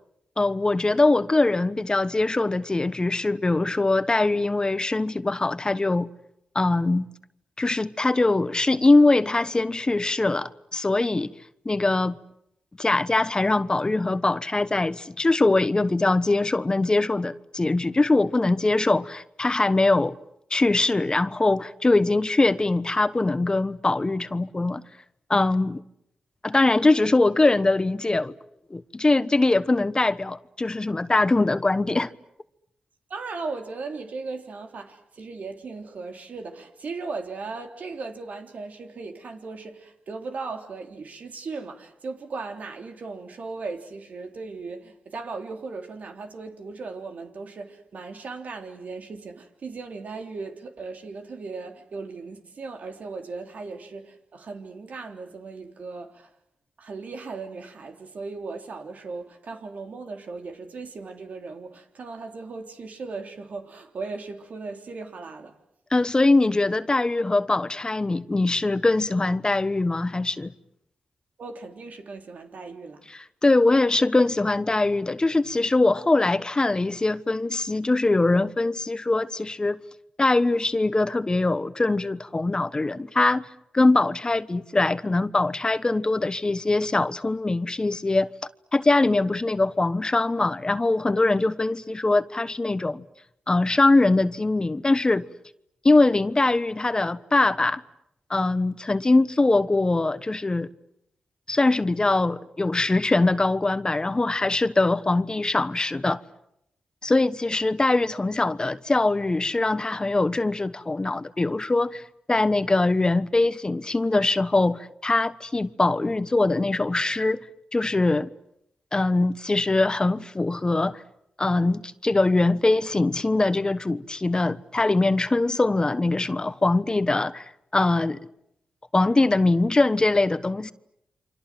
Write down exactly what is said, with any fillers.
呃，我觉得我个人比较接受的结局是，比如说黛玉因为身体不好，她就嗯，就是她就是因为她先去世了，所以那个贾家才让宝玉和宝钗在一起，这是我一个比较接受能接受的结局。就是我不能接受她还没有去世，然后就已经确定她不能跟宝玉成婚了。嗯，啊当然这只是我个人的理解，这这个也不能代表就是什么大众的观点。当然了，我觉得你这个想法其实也挺合适的。其实我觉得这个就完全是可以看作是得不到和已失去嘛。就不管哪一种收尾，其实对于贾宝玉或者说哪怕作为读者的我们都是蛮伤感的一件事情。毕竟林黛玉特呃是一个特别有灵性，而且我觉得她也是很敏感的这么一个很厉害的女孩子，所以我小的时候看《红楼梦》的时候也是最喜欢这个人物。看到她最后去世的时候，我也是哭得稀里哗啦的。呃，所以你觉得黛玉和宝钗，你你是更喜欢黛玉吗？还是？我肯定是更喜欢黛玉啦。对，我也是更喜欢黛玉的。就是其实我后来看了一些分析，就是有人分析说，其实黛玉是一个特别有政治头脑的人，她跟宝钗比起来，可能宝钗更多的是一些小聪明，是一些她家里面不是那个皇商嘛，然后很多人就分析说她是那种呃商人的精明，但是因为林黛玉她的爸爸嗯曾经做过就是算是比较有实权的高官吧，然后还是得皇帝赏识的，所以其实黛玉从小的教育是让她很有政治头脑的。比如说在那个元妃省亲的时候，她替宝玉做的那首诗，就是嗯，其实很符合嗯这个元妃省亲的这个主题的。它里面称颂了那个什么皇帝的呃皇帝的名政这类的东西。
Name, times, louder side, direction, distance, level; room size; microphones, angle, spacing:
voice 1, 0.4-6.1 6.5-7.1 7.6-11.3 11.6-12.2 12.8-20.2 20.5-24.8 25.3-25.8 26.4-28.4 28.7-32.1 65.9-70.5 73.1-79.8 80.2-83.5 83.7-88.3 88.7-93.0 93.5-95.3 95.8-97.8 98.3-100.7 101.5-106.2 107.0-112.0 112.3-117.4 117.7-118.3 118.9-121.0 121.4-127.4 127.7-128.2 128.9-130.7, left 2 dB, 30° left, 1.1 m, -22 dB
voice 2, 33.1-56.3 56.8-65.5 71.4-73.1, right 4 dB, 65° right, 3.6 m, -37 dB
29.0 x 24.5 x 7.7 m
supercardioid pair, 50°, 3 cm